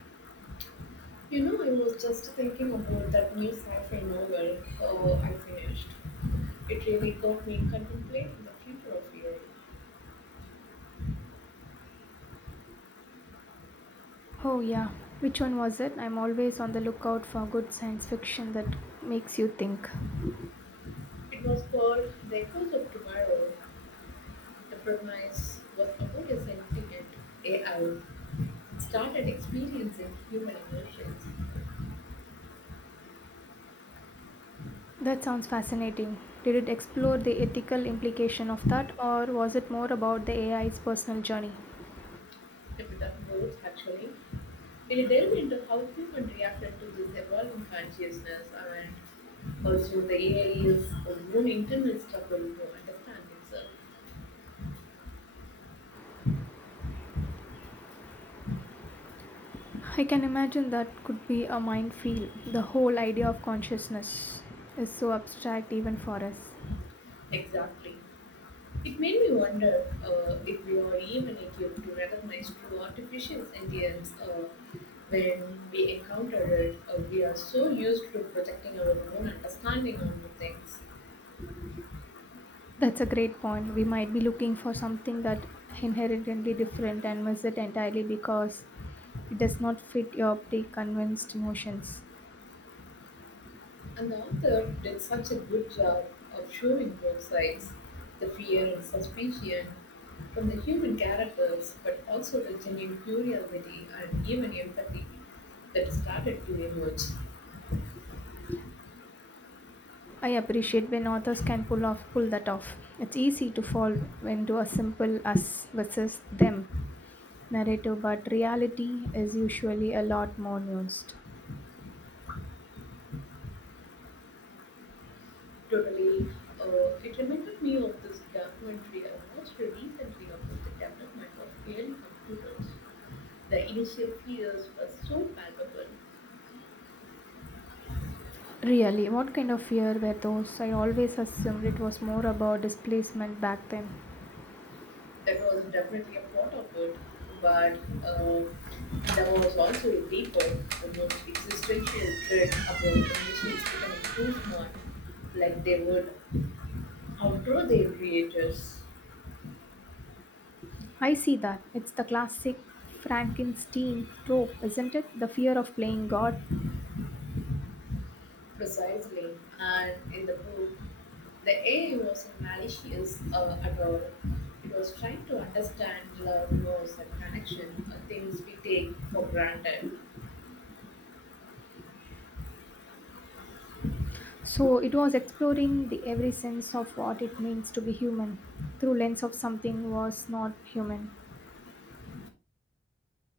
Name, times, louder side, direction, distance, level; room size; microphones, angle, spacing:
voice 1, 1.3-5.6 6.9-7.7 8.1-8.2 8.9-9.0 9.2-9.3 21.4-22.0 22.3-22.8 23.1-23.5 24.9-25.3 25.8-26.6 27.4-27.9 28.9-29.9 30.3-30.8 38.6-38.7 43.0-43.5 43.9-44.0 44.9-46.5 47.3-47.5 47.7-48.4 48.6-48.8 49.6-50.8 51.1-52.0 52.3-52.5 53.5-53.6 56.3-56.4 63.2-63.3 67.5-67.7 69.0-70.4 70.7-71.7 72.0-72.1 72.3-72.4 72.7-72.9 73.2-73.4 73.7-73.9 74.2-74.4 75.1-78.2 78.6-79.3 79.6-80.2 89.4-89.5 94.0-96.0 96.3-97.5 98.5-99.6 100.4-101.6 102.1-103.4 104.0-104.6 105.7-106.9 111.4-111.5 125.7-126.2 126.6-126.9 127.2-127.9 128.3-128.7 129.6-129.7 133.5-134.1 134.4-135.2 145.3-146.0 146.3-146.9 147.4-148.4 149.2-150.6 150.9-151.1 151.7-152.5 152.8-153.0 153.4-153.5 153.8-154.6 155.3-156.0 156.3-156.4 157.2-158.5 163.2-163.3 166.9-167.0 168.6-169.3 169.6-170.7 171.5-172.2 172.5-174.1 174.7-176.9 178.1-178.3 178.6-178.8 179.1-179.8, left 2 dB, 80° left, 1.5 m, -29 dB
voice 2, 14.4-14.9 15.2-18.7 19.0-20.5 35.0-42.1 56.0-56.2 56.9-57.4 57.6-58.4 59.0-66.7 81.6-81.7 82.8-85.4 85.7-88.6 89.3-92.0 108.5-108.6 110.1-116.6 117.5-121.0 138.4-145.2 147.3-147.4 148.9-149.0 153.5-153.6 161.0-162.5 163.0-166.4 178.3-178.4 184.4-188.4 188.8-191.1, left 1 dB, 10° left, 0.4 m, -30 dB
sound 1, 148.5-155.0, right 5 dB, 60° right, 1.1 m, -36 dB
5.9 x 5.7 x 3.9 m
head